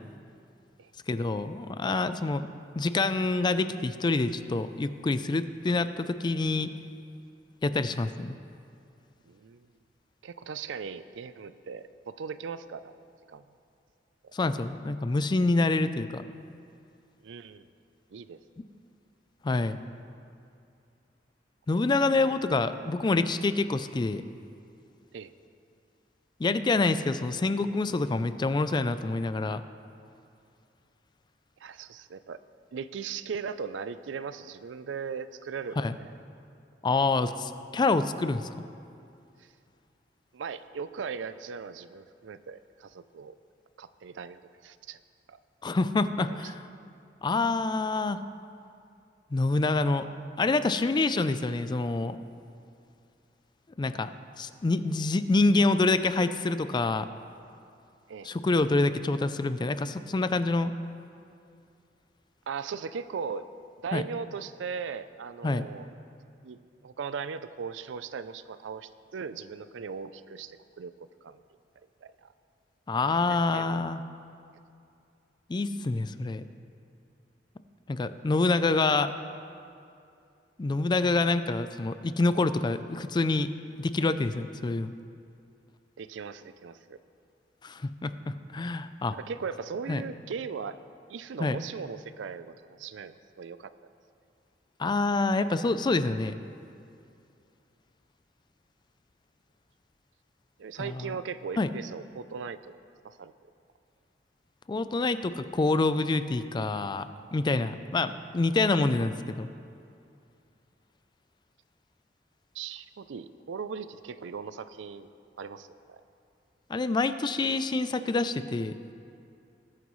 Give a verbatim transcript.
ですけど、まあ、その時間ができて一人でちょっとゆっくりするってなった時にやったりしますね。結構確かにゲームって没頭できますから、時間。そうなんですよ。なんか無心になれるというか。うん、いいですね。はい。信長の野望とか、僕も歴史系結構好きで、えやり手はないんですけど、その戦国無双とかもめっちゃおもろそうやなと思いながら、いや、そうですね。やっぱ歴史系だとなりきれます。自分で作れるんで。はい。ああ、キャラを作るんですか？まあ、よくありがちなのは自分含めて家族を勝手にダイエットにさせちゃうから。あー、信長の、あれなんかシミュレーションですよね。その、なんか、にじ人間をどれだけ配置するとか、ええ、食料をどれだけ調達するみたいな、なんかそ、そんな感じの。あ、そうですね。結構、は大い。名として、あはい。の、い他の大名と交渉したり、もしくは倒しつつ、自分の国を大きくして国力を高めていったりみたいな、やってる。あー、いいっすね、それ。なんか、信長が、信長がなんか、その、生き残るとか、普通にできるわけですよね、そういうの。できます、できます。あ、結構やっぱそういはい。うゲームは、イフのはい。もしもの世界を楽しめるのすごい良かったですね。あー、やっぱそう、そうですよね。で最近は結構 あー、はい。エフピーエス をフォートナイトに使されてる。フォートナイトかコールオブデューティーか、みたいな。まあ、似たようなもんでなんですけど。シーオーディー、コールオブデューティーって結構いろんな作品ありますよね。あれ、毎年新作出してて、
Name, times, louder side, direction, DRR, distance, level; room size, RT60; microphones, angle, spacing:
voice 1, 1.1-2.5 2.8-6.7 7.6-8.4 14.3-16.2 19.4-19.8 21.7-24.2 26.4-29.6 35.8-36.0 36.8-38.5 45.6-46.6 47.2-48.2 49.3-50.1 50.4-52.2 53.8-54.1 54.4-57.1 58.2-60.7 63.9-64.0 65.4-65.7 72.9-74.0 75.5-76.5 77.9-79.1 80.6-83.5 83.8-84.9 87.6-89.2 89.9-90.1 91.4-91.6 94.8-96.3 100.8-101.1 101.6-101.7 104.7-107.1 107.3-109.5 116.7-118.7, left 3 dB, 25° left, 12 dB, 0.3 m, -27 dB
voice 2, 9.3-9.7 10.2-12.9 13.3-13.4 14.2-14.3 17.2-17.7 18.1-18.4 25.1-25.3 31.6-32.4 32.7-36.1 39.4-39.5 40.3-43.3 43.8-45.0 45.3-45.4 46.3-46.4 58.1-58.3 62.5-63.5 63.8-65.9 66.4-70.9 71.2-71.4 72.0-72.3 73.2-73.8 86.0-87.0 89.1-90.8 91.1-93.7 100.6-102.8 103.0-103.3 112.5-115.1 115.4-116.0, right 6 dB, 85° right, 14 dB, 0.4 m, -38 dB
19.5 x 9.2 x 3.1 m, 2.5 s
head